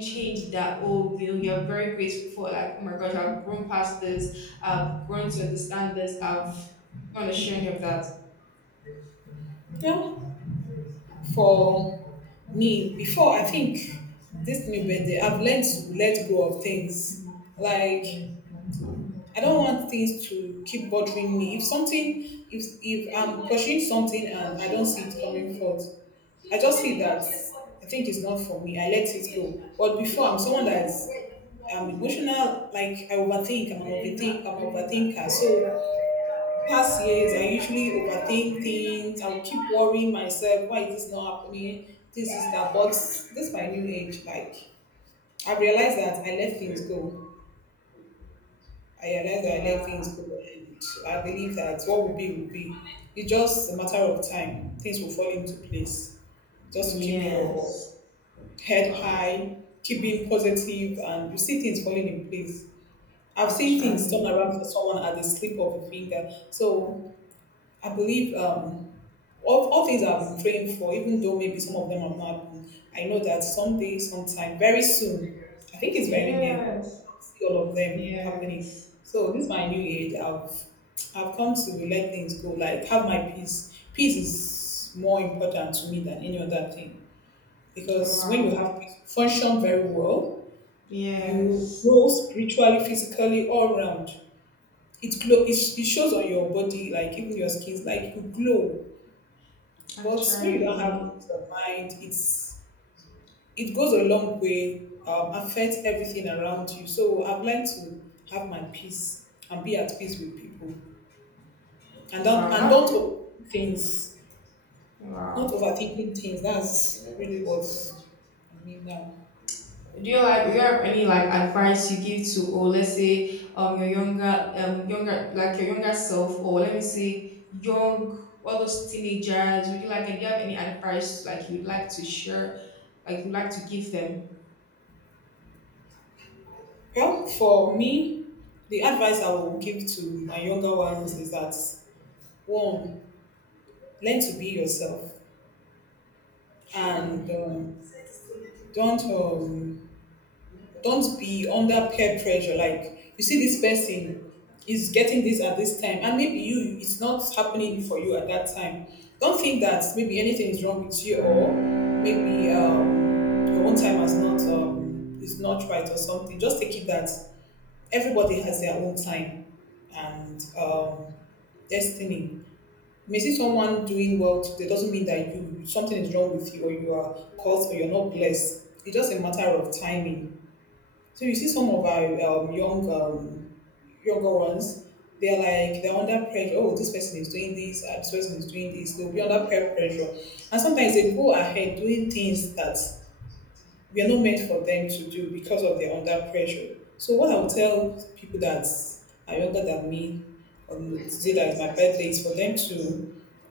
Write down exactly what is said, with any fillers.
change that, oh, you know, you're very grateful for, like, oh my gosh, I've grown past this, I've grown to understand this, I've want to share any of that. Yeah. For me, before I think this new birthday, I've learned to let go of things. Like I don't want things to keep bothering me. If something, if if I'm pursuing something and I don't see it coming forth, I just see that I think it's not for me. I let it go. But before, I'm someone that's I'm emotional. Like I overthink. I'm an overthink. I'm an overthinker. So past years, I usually overthink things. I will keep worrying myself. Why is this not happening? This is that. But this my new age. Like I realized that I let things go. I realized that I let things go, and I believe that what will be will be. It's just a matter of time. Things will fall into place. Just to keep your Yes. head high, keep being positive, and you see things falling in place. I've seen things turn around for someone at the slip of a finger. So I believe um, all, all things I've been praying for, even though maybe some of them have not happened, I know that someday, sometime, very soon, I think it's very near, Yes. see all of them happening. Yes. So this is my new age. I've I've come to let things go, like have my peace. Peace is more important to me than any other thing because when you Wow. have peace, you function very well. You Yes. grow spiritually, physically, all around. It glow. It, it shows on your body, like even your skin, like you glow. But when you don't have Actually. peace of mind, it's it goes a long way, um, affects everything around you. So I've learned to have my peace and be at peace with people, and don't Wow. and don't That, overthink things, not wow. overthinking things. That's really what I mean now. Do you like do you have any like advice you give to, or let's say um your younger um younger like your younger self, or let me say young, all those teenagers? Would you like do you have any advice like you'd like to share, like you'd like to give them? Well, for me, the advice I will give to my younger ones is that one, learn to be yourself, and um, don't um, don't be under peer pressure. Like you see this person is getting this at this time and maybe you it's not happening for you at that time. Don't think that maybe anything is wrong with you, or maybe um, your own time has not um, is not right or something. Just take it that everybody has their own time and um, destiny. You may see someone doing well today doesn't mean that you something is wrong with you or you are cursed or you're not blessed. It's just a matter of timing. So you see some of our um, young um, younger ones, they're like they're under pressure. Oh, this person is doing this, uh, this person is doing this. They'll be under peer pressure, and sometimes they go ahead doing things that we are not meant for them to do because of their under pressure. So what I would tell people that are younger than me, or say that my birthday is for them to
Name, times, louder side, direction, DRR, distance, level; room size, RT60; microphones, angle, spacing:
voice 1, 0.0-6.7 7.1-8.1 18.8-19.0 49.5-50.1 54.4-54.7 56.7-57.8 58.9-59.2 63.5-64.2 76.0-77.0 77.9-78.8 88.0-88.5 90.9-91.8 100.0-101.1 105.0-105.1 112.3-112.7 115.0-115.5 119.8-132.8 133.0-134.2 146.7-147.2, left 2 dB, 55° left, 0 dB, 2.0 m, -27 dB
voice 2, 4.7-5.5 6.4-6.5 6.9-7.0 7.4-7.5 8.8-9.0 9.3-12.1 12.5-14.0 14.3-25.9 26.4-41.8 42.1-44.6 45.4-47.3 49.0-54.6 54.8-56.1 56.7-57.7 58.4-59.5 59.8-62.5 63.4-66.9 67.8-68.8 69.4-76.6 77.4-78.6 79.1-80.6 81.0-86.9 87.8-88.7 89.1-90.3 91.2-94.2 95.0-98.8 100.0-101.0 101.3-102.5 103.6-104.7 105.0-108.0 108.3-109.2 109.5-110.7 111.8-113.0 113.5-114.1 115.3-118.0 118.5-119.1 136.2-138.1 138.7-141.7 142.5-142.9 144.0-145.0 146.7-149.7 150.5-154.2 154.7-161.5 162.0-163.2 163.5-167.2 167.9-169.3 169.6-171.1 171.7-172.3 173.1-178.5 178.8-180.2 181.2-183.4 184.0-184.7 185.1-192.9 193.9-196.7 197.0-197.9 198.2-198.9 199.3-200.1 200.7-203.0, left 1 dB, 30° left, 4 dB, 2.5 m, -26 dB
Bowed string instrument, 161.1-166.2, right 4 dB, 75° right, 4.2 m, -24 dB
12.5 x 7.5 x 2.6 m, 0.69 s
figure-of-eight pair, 40°, 35 cm